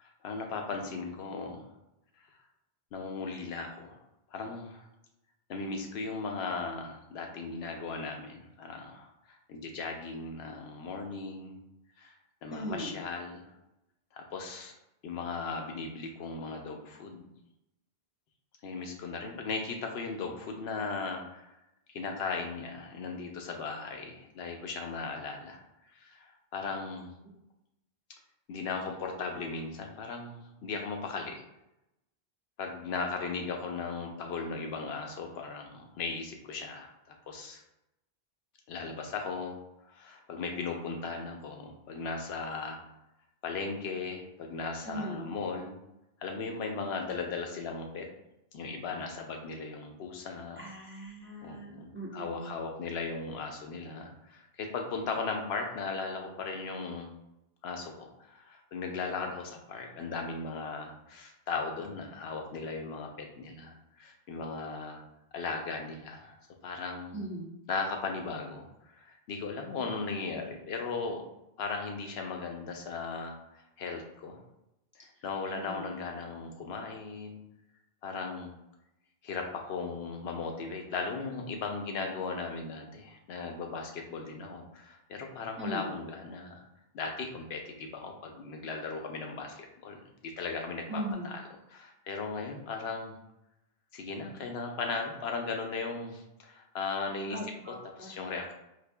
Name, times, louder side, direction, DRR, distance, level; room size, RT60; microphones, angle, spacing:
voice 1, 0.0-1.7 2.9-4.0 4.3-4.9 5.5-11.6 12.0-13.4 14.1-14.7 15.0-17.2 18.6-21.6 21.9-27.1 28.5-31.4 32.6-37.6 38.7-39.6 39.9-42.8 43.4-45.8 46.2-48.1 48.5-50.6 51.4-57.1 57.6-65.0 65.3-67.2 67.7-71.2 71.6-74.4 75.0-77.4 78.0-78.5 79.2-86.6 86.9-91.4 91.7-93.1 93.9-97.4 98.0-98.5, left 4 dB, 90° left, 3 dB, 0.9 m, -37 dB
voice 2, 12.5-13.0 44.9-45.3 50.6-52.5 67.1-67.5 75.5-75.9 85.6-85.9 90.9-91.3 97.3-98.2, right 1 dB, 15° right, -4 dB, 0.5 m, -39 dB
4.2 x 2.7 x 2.2 m, 0.88 s
omnidirectional pair, 1.0 m